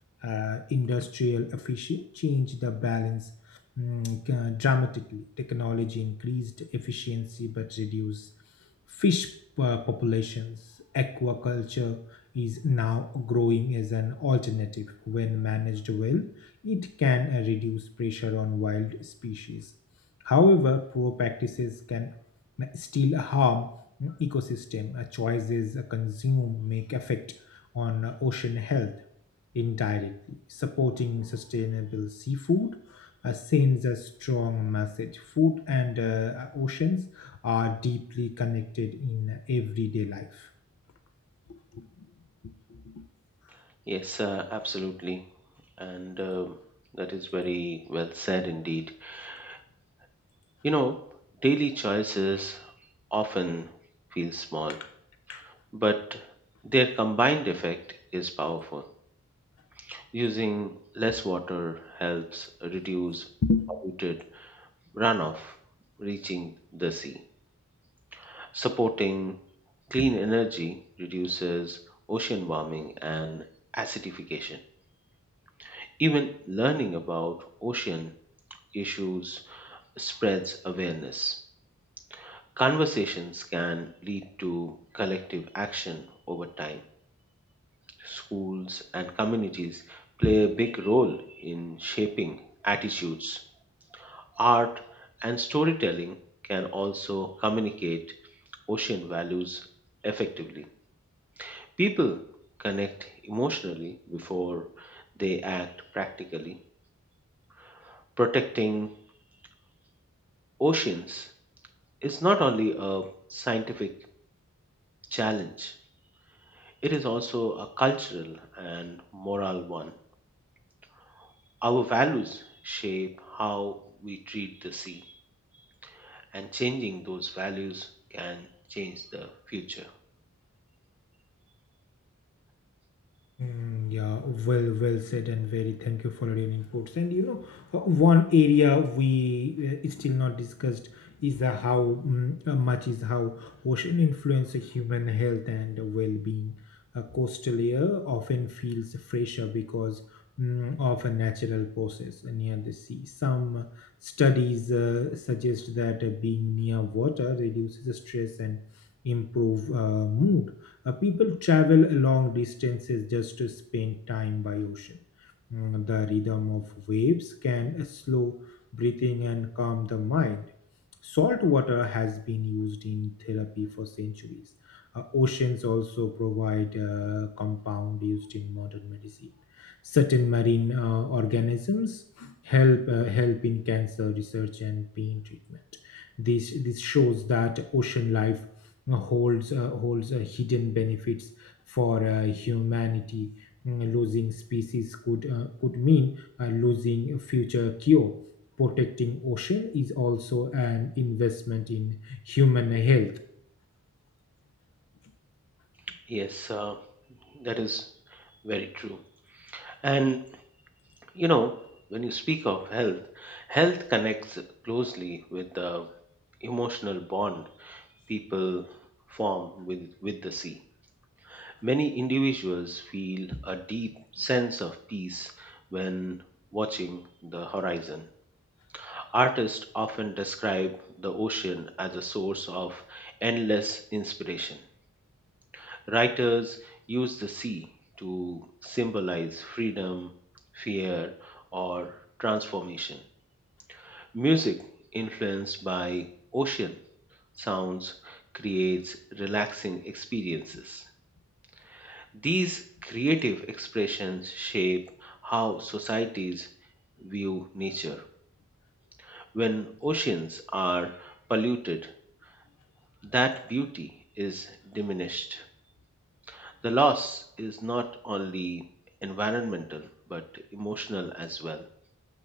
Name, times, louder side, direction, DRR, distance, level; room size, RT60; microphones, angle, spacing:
voice 1, 0.2-8.3 8.9-9.3 9.6-19.7 20.2-22.1 22.6-23.7 24.0-27.2 27.5-28.9 29.5-30.2 30.5-40.5 41.7-41.9 42.4-43.1 55.3-55.4 63.4-63.7 133.4-146.5 146.9-150.0 150.4-158.6 159.0-165.0 165.5-168.3 168.7-170.4 171.0-174.4 174.7-179.1 179.6-185.2 185.5-185.6 185.8-188.4 188.9-193.3 193.6-198.1 198.6-203.1, left 5 dB, 70° left, 9 dB, 0.4 m, -27 dB
voice 2, 43.9-45.2 45.8-46.6 47.0-49.6 50.6-51.0 51.4-52.7 53.1-53.7 54.1-54.8 55.3-56.3 56.6-57.8 58.1-58.8 59.8-63.3 64.0-64.7 64.9-65.6 66.0-67.2 68.1-69.3 69.9-71.8 72.1-73.5 73.7-74.6 75.6-78.1 78.7-81.4 82.1-86.8 88.0-92.4 92.6-93.4 93.9-96.2 96.4-98.0 98.7-99.7 100.0-100.7 101.4-102.2 102.6-106.6 107.6-108.9 110.6-111.3 112.0-113.0 113.3-113.9 115.1-115.7 116.5-119.9 121.2-121.3 121.6-123.7 124.0-125.2 125.8-129.9 206.1-206.8 207.3-209.0 209.3-210.4 211.1-211.5 211.9-215.9 216.4-218.8 219.1-220.6 221.2-226.1 226.5-228.1 228.7-234.6 235.5-237.7 238.0-240.1 240.5-243.0 243.7-244.6 244.9-246.1 246.3-246.8 247.3-250.8 251.6-256.5 257.0-258.0 259.0-261.9 263.0-265.5 266.3-268.6 269.0-271.6, right 1 dB, 5° right, 4 dB, 0.3 m, -30 dB
6.6 x 3.2 x 5.4 m, 0.67 s
head